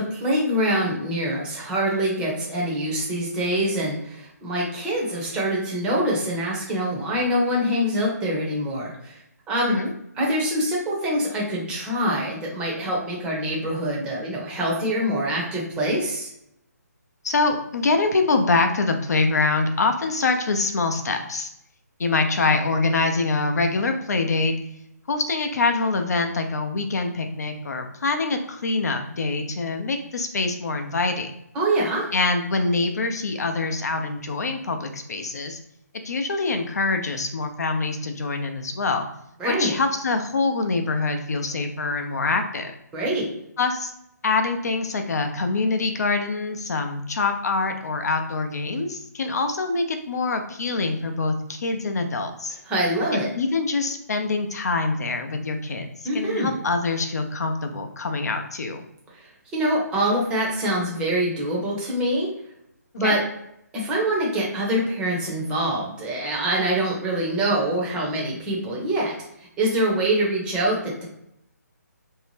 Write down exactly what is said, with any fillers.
The playground near us hardly gets any use these days, and my kids have started to notice and ask, you know, why no one hangs out there anymore. Um, Mhm. are there some simple things I could try that might help make our neighborhood, uh, you know, healthier, more active place? So, getting people back to the playground often starts with small steps. You might try organizing a regular play date, hosting a casual event like a weekend picnic, or planning a cleanup day to make the space more inviting. Oh yeah. And when neighbors see others out enjoying public spaces, it usually encourages more families to join in as well, which Right. helps the whole neighborhood feel safer and more active. Great. Plus, adding things like a community garden, some chalk art, or outdoor games can also make it more appealing for both kids and adults. I love And it. even just spending time there with your kids can help hmm others feel comfortable coming out too. You know, all of that sounds very doable to me, Okay? but if I want to get other parents involved, eh, and I don't really know how many people yet, is there a way to reach out that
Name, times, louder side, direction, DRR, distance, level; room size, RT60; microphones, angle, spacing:
voice 1, 0.0-9.2 9.5-9.8 10.2-16.3 31.5-32.0 39.4-39.7 42.9-43.2 52.6-53.3 56.0-56.5 59.5-62.3 63.0-63.2 63.7-69.1 69.6-71.0, right 1 dB, 10° right, -4 dB, 0.6 m, -24 dB
voice 2, 17.2-21.5 22.0-24.5 25.1-31.3 32.1-35.6 36.0-39.1 39.4-42.7 43.6-43.9 44.2-52.6 53.1-58.8 63.0-63.2, left 3 dB, 65° left, 5 dB, 0.5 m, -25 dB
2.6 x 2.1 x 3.1 m, 0.79 s
hypercardioid pair, 155°, 9 cm